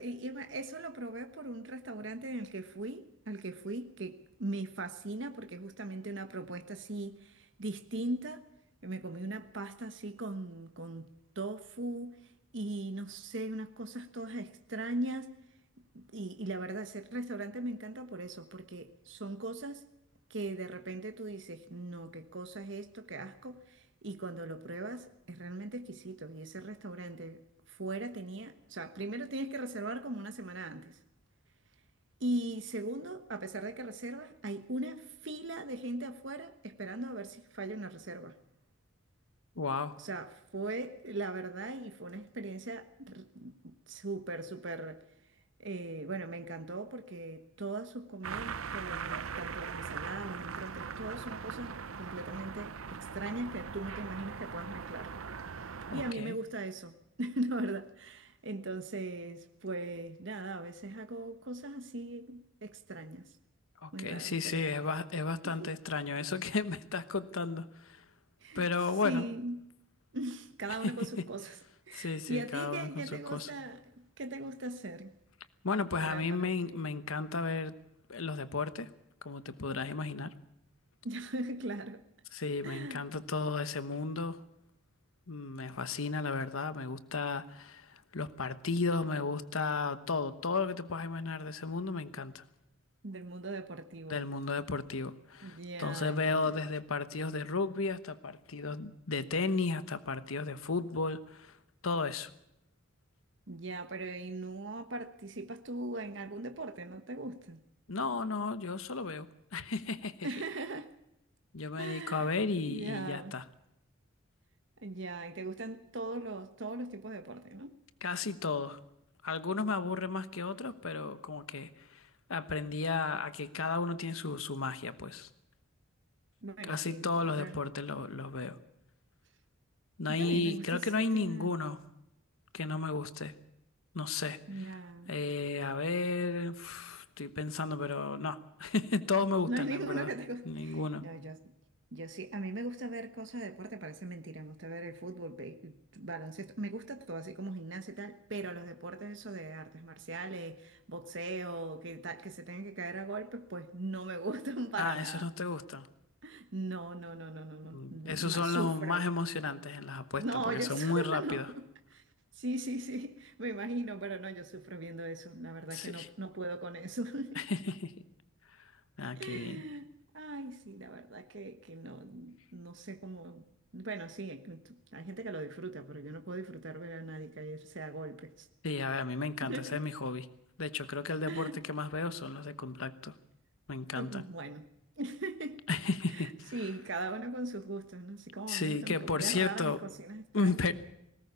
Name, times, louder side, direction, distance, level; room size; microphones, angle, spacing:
voice 1, 0.0-8.5 8.8-11.1 11.3-15.4 15.9-19.8 20.3-27.4 27.7-31.0 32.2-38.4 40.0-45.0 45.6-55.1 55.9-63.3 63.9-64.6 65.4-65.7 68.4-68.7 69.0-69.6 70.1-71.6 71.9-75.1 76.0-76.5 81.0-82.0 82.6-83.0 93.0-94.3 95.4-96.5 103.5-107.6 110.2-110.9 111.8-112.3 112.6-113.3 114.8-117.8 126.4-127.1 127.4-127.6 130.2-130.8 131.1-131.5 134.5-135.1 139.5-141.4 141.9-155.3 156.2-159.0 160.2-162.0 162.3-167.5 169.2-169.9 170.1-173.4 173.7-178.5 179.5-179.8 181.3-181.6 183.9-184.7 185.0-185.6 186.1-190.7, right 2 dB, 60° right, 1.3 m, -40 dB
voice 2, 39.6-40.0 55.9-56.3 63.8-68.0 68.5-69.2 70.8-70.9 71.9-73.5 75.6-77.7 78.1-78.9 79.2-80.3 82.3-84.4 85.3-92.4 94.1-101.6 101.8-102.3 107.9-110.3 111.5-113.4 118.0-118.8 119.2-125.3 126.6-128.6 130.0-131.8 132.5-133.3 133.9-134.7 135.1-140.1 140.5-141.0 154.8-155.9 157.7-161.5 165.7-166.1 167.3-167.9 169.0-169.6 178.6-180.2 180.6-183.1 183.7-184.2 185.7-186.7 188.5-189.8 190.3-190.7, left 4 dB, 85° left, 1.1 m, -34 dB
sound 1, 48.2-56.1, right 6 dB, 85° right, 0.7 m, -40 dB
21.0 x 18.5 x 7.0 m
head